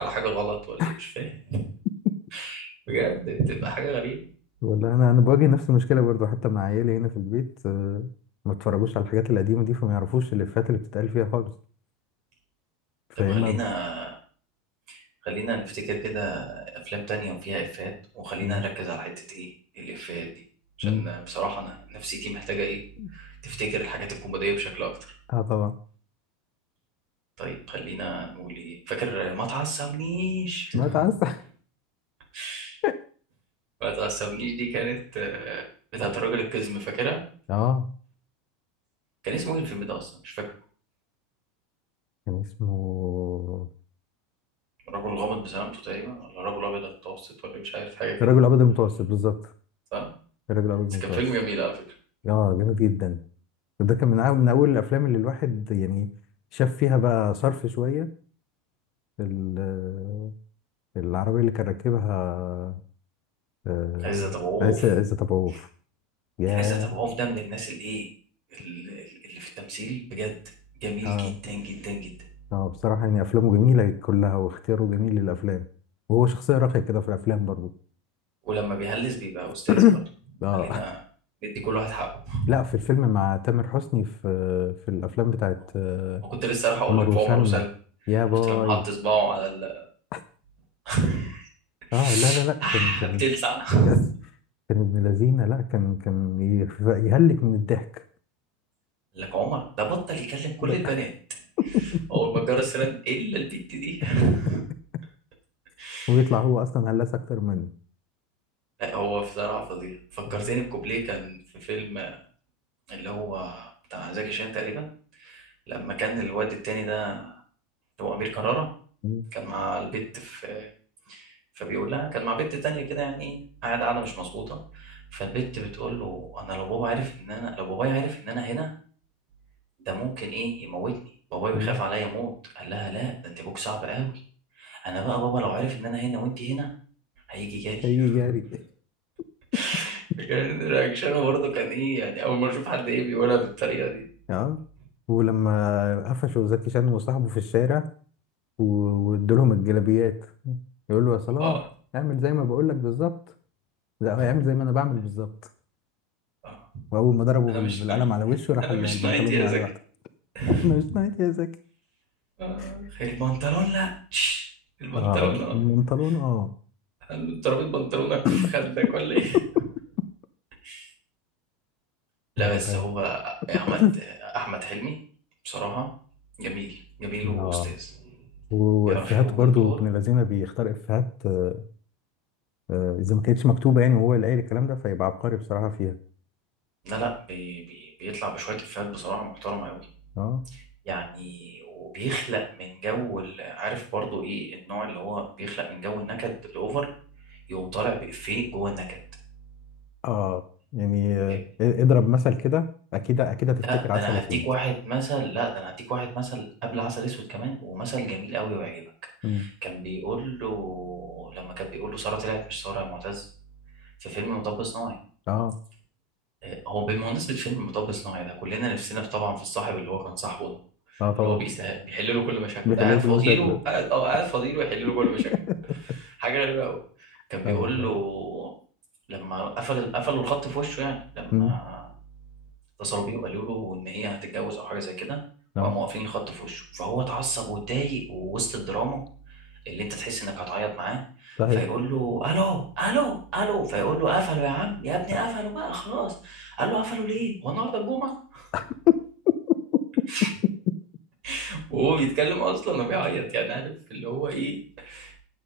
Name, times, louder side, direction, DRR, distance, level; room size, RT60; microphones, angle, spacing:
voice 1, 0.0-1.6 2.3-4.3 13.3-14.2 14.9-20.3 20.8-22.8 23.1-25.1 27.4-31.0 32.3-32.8 33.8-35.7 35.9-37.2 39.2-40.5 44.9-48.2 49.9-50.1 51.0-51.8 64.0-64.8 66.5-68.1 68.5-70.3 70.8-72.1 78.4-79.8 80.6-81.0 81.4-82.5 86.2-87.7 88.4-89.9 90.9-91.5 91.9-94.0 99.1-101.1 102.1-104.6 105.8-106.2 108.8-112.2 112.9-114.9 115.2-117.3 118.0-118.7 119.3-120.7 121.1-128.7 129.9-130.9 131.3-134.1 134.6-136.7 137.3-138.2 139.5-144.0 151.4-151.6 154.2-154.3 156.4-156.6 157.5-158.1 158.6-159.6 160.3-160.7 162.4-164.5 164.8-165.6 167.0-169.4 170.6-170.9 172.4-173.8 174.3-175.0 175.4-175.9 176.4-178.1 178.8-179.8 186.8-189.9 190.5-196.9 197.3-199.0 201.3-201.4 203.6-208.8 209.2-213.2 214.0-215.0 216.4-220.6 220.9-225.2 225.9-228.5 229.1-231.9 232.8-235.2 235.6-239.0 239.3-248.5 250.1-250.3 251.2-253.6 253.9-255.2, right 4 dB, 35° right, 1 dB, 4.1 m, -29 dB
voice 2, 4.6-8.1 8.4-11.5 13.2-13.6 18.4-18.6 20.8-21.1 23.0-23.1 25.3-25.7 30.7-31.4 32.8-32.9 37.5-37.9 42.3-43.7 48.2-49.3 50.5-51.2 52.2-53.2 53.8-56.1 56.5-58.1 59.2-60.3 60.9-62.8 63.7-64.3 64.6-65.7 66.4-66.9 71.0-71.3 72.5-75.6 76.1-77.7 79.7-80.0 80.4-80.8 82.5-86.2 86.9-87.6 88.1-88.8 90.1-90.2 91.9-93.2 93.9-94.0 94.7-98.0 100.6-100.9 101.6-102.0 106.1-107.7 110.3-110.5 119.0-119.2 131.5-131.8 137.8-138.6 144.3-144.6 145.1-147.9 148.6-150.1 150.4-150.6 150.9-151.6 151.9-153.2 154.0-155.3 156.9-159.7 160.6-161.5 162.6-162.7 165.0-166.5 168.2-168.5 169.3-169.5 172.4-172.8 173.7-173.9 177.2-177.7 178.5-181.6 182.7-185.9 190.2-190.4 200.0-200.4 200.7-204.4 209.2-209.4 215.3-215.5 221.0-221.4 222.6-223.6 227.4-227.9 231.3-231.6 235.6-235.7 241.4-241.6 248.5-249.0 249.3-249.8, left 10 dB, 35° left, 11 dB, 0.7 m, -23 dB
10.0 x 8.5 x 5.4 m, 0.42 s
supercardioid pair, 175°, 0 cm